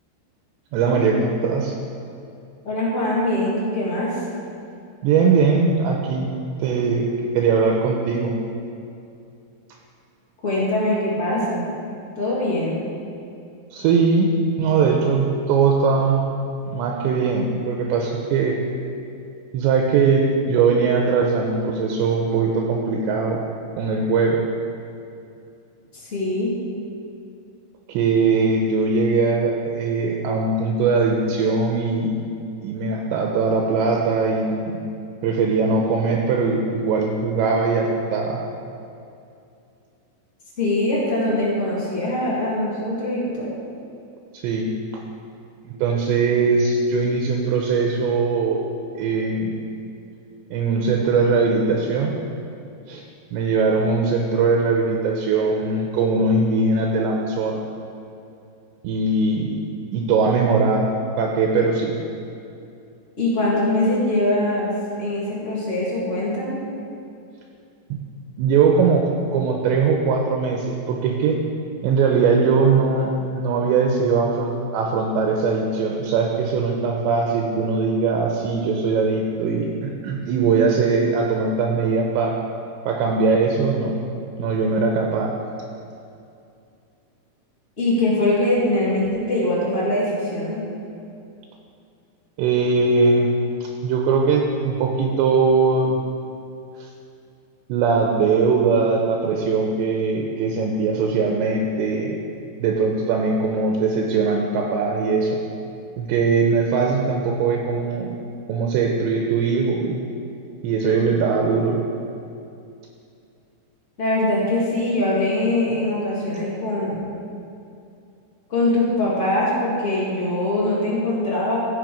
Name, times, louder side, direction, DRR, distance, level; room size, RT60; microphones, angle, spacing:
voice 1, 0.7-1.7 5.0-6.3 6.6-7.1 7.3-8.4 13.7-16.3 16.7-18.6 19.5-23.4 23.8-24.4 27.9-32.2 32.6-34.8 35.2-38.4 44.3-45.0 45.8-48.6 49.0-49.6 50.5-52.2 52.9-53.0 53.3-57.6 58.8-59.6 59.9-62.0 67.9-68.0 68.4-71.4 71.8-82.4 82.9-84.0 84.4-85.4 92.4-93.3 93.6-96.0 97.7-102.2 102.6-105.4 106.0-108.2 108.5-110.0 110.6-111.8, right 4 dB, 80° right, 1 dB, 2.8 m, -20 dB
voice 2, 2.6-4.2 10.4-11.6 12.2-12.8 25.9-26.5 40.6-43.5 63.2-64.7 65.0-66.6 87.8-90.6 114.0-117.1 118.5-121.6, left 1 dB, 20° left, -7 dB, 2.1 m, -22 dB
15.5 x 6.7 x 5.1 m, 2.6 s
omnidirectional pair, 5.4 m